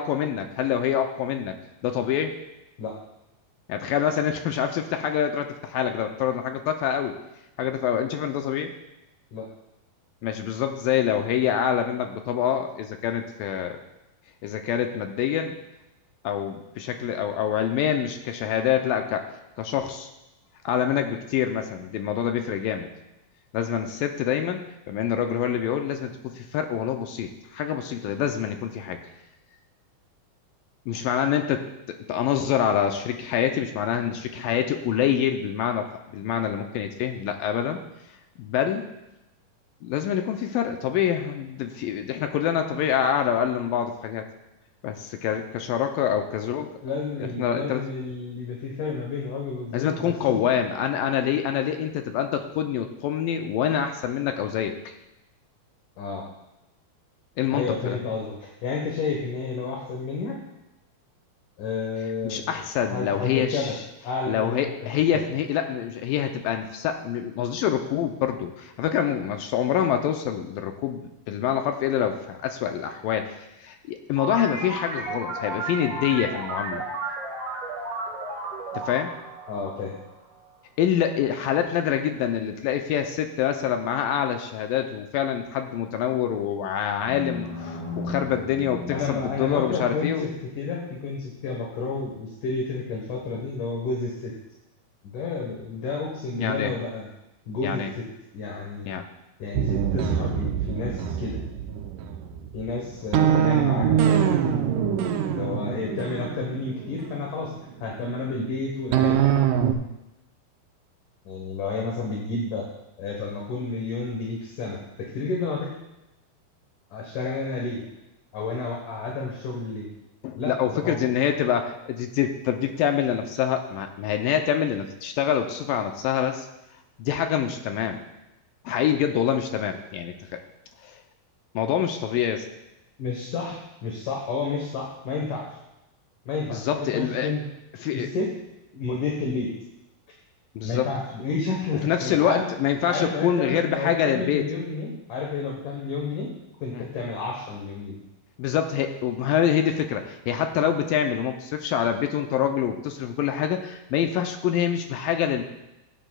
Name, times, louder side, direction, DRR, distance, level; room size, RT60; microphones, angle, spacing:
voice 1, 0.0-1.6 1.8-2.3 3.7-7.2 7.6-8.7 10.2-13.8 14.4-15.6 16.2-19.2 19.6-20.1 20.7-22.9 23.5-24.6 24.9-29.0 30.9-37.8 38.4-38.9 39.8-44.3 44.8-46.8 47.2-47.8 49.7-55.0 57.4-58.0 62.2-63.7 64.3-76.8 78.7-79.1 80.8-90.3 96.4-96.7 97.6-97.9 98.9-99.1 120.2-126.5 127.0-128.0 128.7-130.1 130.8-131.0 131.6-132.5 136.5-137.3 137.8-138.1 140.6-140.9 141.8-144.5 146.7-146.9 148.4-155.4, left 9 dB, 80° left, 5 dB, 2.2 m, -26 dB
voice 2, 46.8-50.4 56.0-56.3 57.5-60.4 61.6-63.8 64.0-65.2 79.5-79.9 88.9-90.3 90.6-94.3 95.0-97.1 97.5-98.1 98.3-98.9 99.4-101.4 102.5-104.6 105.3-107.5 107.8-109.2 111.3-112.7 113.0-115.7 116.9-117.9 118.3-119.9 120.4-121.0 133.0-135.5 136.3-137.5 137.9-138.3 138.7-139.5 140.6-142.4 142.9-146.3 146.6-148.0, left 4 dB, 65° left, -1 dB, 2.5 m, -31 dB
sound 1, 74.2-80.4, right 2 dB, 55° right, 3.1 m, -33 dB
sound 2, 86.9-89.9, left 2 dB, 40° left, 1.7 m, -36 dB
sound 3, 99.5-107.8 108.9-109.7, right 9 dB, 80° right, 1.9 m, -24 dB
15.0 x 10.0 x 2.3 m, 0.92 s
omnidirectional pair, 4.3 m